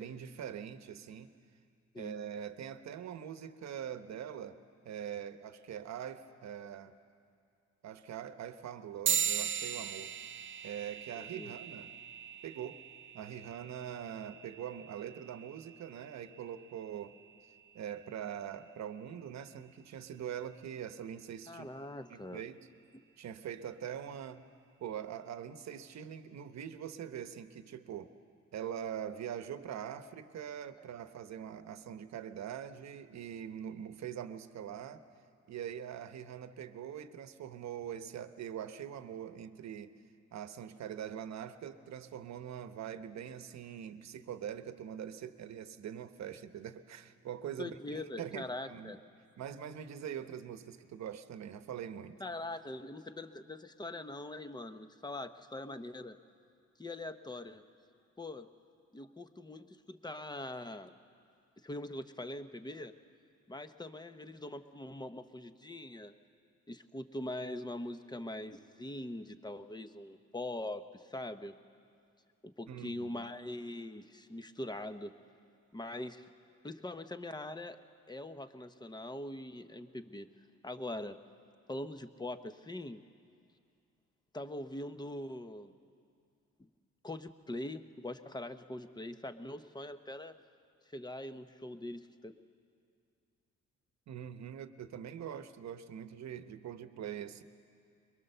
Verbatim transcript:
bem diferente, assim. Sim. É, tem até uma música dela, é, acho que é I, é, acho que é I, I Found Love, eu achei o amor, é, que a Rihanna pegou. A Rihanna pegou a, a letra da música, né? Aí colocou é, para para o mundo, né? Sendo que tinha sido ela que essa Lindsay Stirling tinha Caraca. feito, tinha feito até uma, pô, a, a Lindsay Stirling no vídeo você vê assim que tipo ela viajou para a África para fazer uma ação de caridade e no- fez a música lá. E aí a Rihanna pegou e transformou esse a- Eu Achei o Amor entre a ação de caridade lá na África, transformou numa vibe bem assim psicodélica, tomando L S D numa festa, entendeu? Uma coisa bem Doideira, caraca. diferentona. Mas, mas me diz aí outras músicas que tu gostas também, já falei muito. Caraca, eu não sabia de- dessa história não, hein, mano. Vou te falar, que história maneira. Que aleatória. Pô, eu curto muito escutar esse programa que eu te falei, M P B, mas também às vezes dou uma, uma, uma fugidinha, escuto mais uma música mais indie, talvez um pop, sabe? Um pouquinho Uhum. mais misturado. Mas principalmente a minha área é o rock nacional e M P B. Agora, falando de pop assim, tava ouvindo Coldplay, gosto pra caraca de Coldplay, sabe? Meu sonho até era chegar aí num show deles. que tem- Uhum, eu, eu também gosto, gosto muito de, de Coldplay, assim.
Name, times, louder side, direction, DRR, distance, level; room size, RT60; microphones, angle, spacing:
voice 1, 0.0-1.3 2.0-4.6 4.8-6.9 7.8-10.1 10.6-11.9 12.4-12.8 13.1-17.2 17.7-21.7 22.1-22.7 23.2-24.5 24.8-28.1 28.5-35.0 35.5-39.9 40.3-48.9 49.4-52.2 72.7-73.3 94.1-97.4, right 9 dB, 65° right, 10 dB, 1.0 m, -43 dB
voice 2, 1.9-2.3 11.1-11.6 21.5-22.4 47.6-49.0 52.2-56.2 56.8-57.6 58.2-58.5 58.9-60.9 61.6-62.9 63.5-66.1 66.7-71.5 72.4-75.1 75.7-76.3 76.6-80.3 80.6-81.2 81.7-83.0 84.3-85.7 86.6-86.7 87.0-90.4 90.9-92.3, left 1 dB, 15° left, 10 dB, 0.9 m, -42 dB
sound 1, 9.0-18.9, right 8 dB, 40° right, 0.6 m, -40 dB
22.5 x 22.5 x 6.8 m, 2.3 s
cardioid pair, 90°, 30 cm